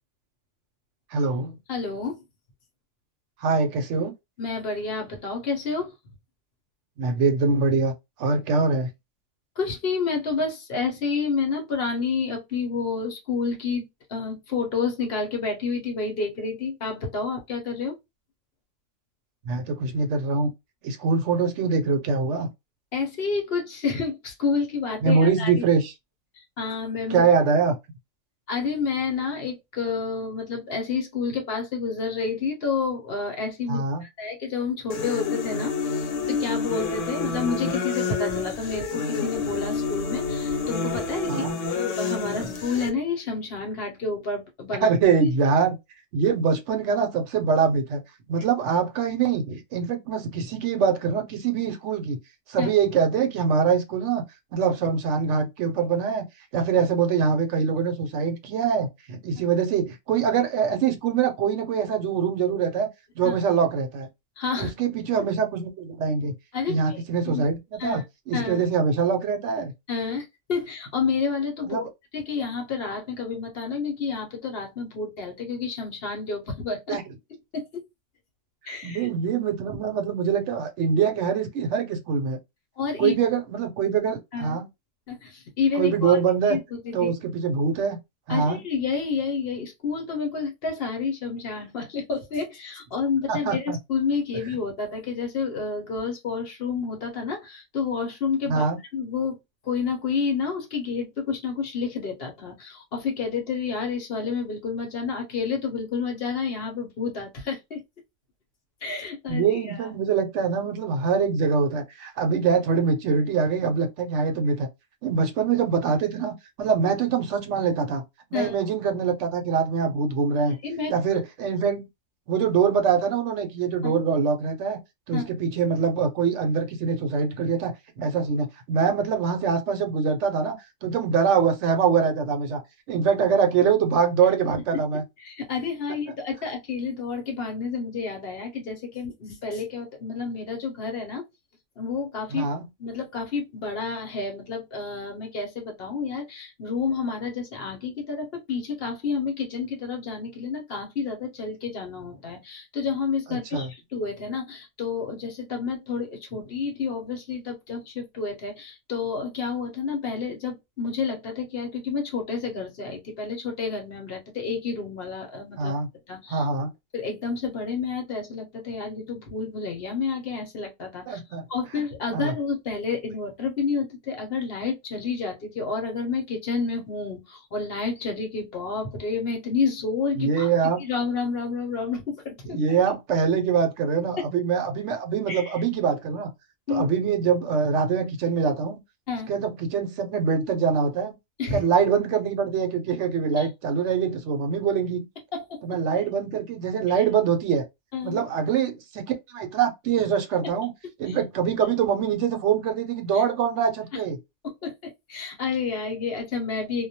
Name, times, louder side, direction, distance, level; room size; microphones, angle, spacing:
voice 1, 1.1-1.6 3.4-4.1 7.0-7.9 8.2-8.9 19.5-20.5 20.8-22.5 25.0-25.9 27.1-27.8 33.7-34.0 41.3-41.6 44.8-45.8 46.1-48.0 48.3-52.2 52.5-54.2 54.5-56.2 56.5-62.9 63.2-64.1 64.6-66.3 66.7-69.7 71.7-71.9 76.9-77.0 78.8-82.4 83.0-84.6 85.8-86.6 86.9-88.0 88.3-88.6 93.3-93.8 98.5-98.8 109.3-114.7 115.0-118.0 118.3-120.6 120.9-121.8 122.3-124.8 125.1-130.6 130.8-132.6 132.9-135.0 142.3-142.6 153.5-153.7 165.6-165.9 166.3-166.7 171.1-171.4 172.1-172.3 180.1-180.8 182.5-186.3 186.7-188.8 189.3-191.1 191.5-195.1 195.6-197.6 198.0-200.7 201.0-204.2, right 6 dB, 75° right, 0.9 m, -24 dB
voice 2, 1.7-2.2 4.4-5.9 9.6-13.8 14.1-18.0 22.9-25.5 26.3-27.2 28.5-44.9 52.6-52.7 63.2-63.4 64.4-64.7 66.5-67.4 67.8-68.0 68.3-68.6 69.9-71.9 72.1-77.0 77.5-77.8 78.7-79.1 82.8-83.2 84.3-84.6 85.1-86.2 86.4-87.1 88.3-98.6 98.9-99.4 99.6-107.8 108.8-109.9 118.3-118.6 120.6-120.9 123.8-124.0 125.1-125.3 135.2-141.2 141.8-142.5 142.8-165.7 166.1-166.5 166.9-171.2 171.5-180.5 180.8-182.6 184.2-184.3 185.3-185.6 186.7-186.9 189.1-189.3 191.4-191.6 193.4-193.5 195.3-195.6 197.0-197.1 197.9-198.2 201.1-201.2 203.1-203.2 203.9-204.0 204.4-206.9, left 5 dB, 60° left, 0.8 m, -29 dB
sound 1, 34.9-42.9, left 4 dB, 90° left, 1.0 m, -28 dB
2.2 x 2.1 x 2.7 m
omnidirectional pair, 1.2 m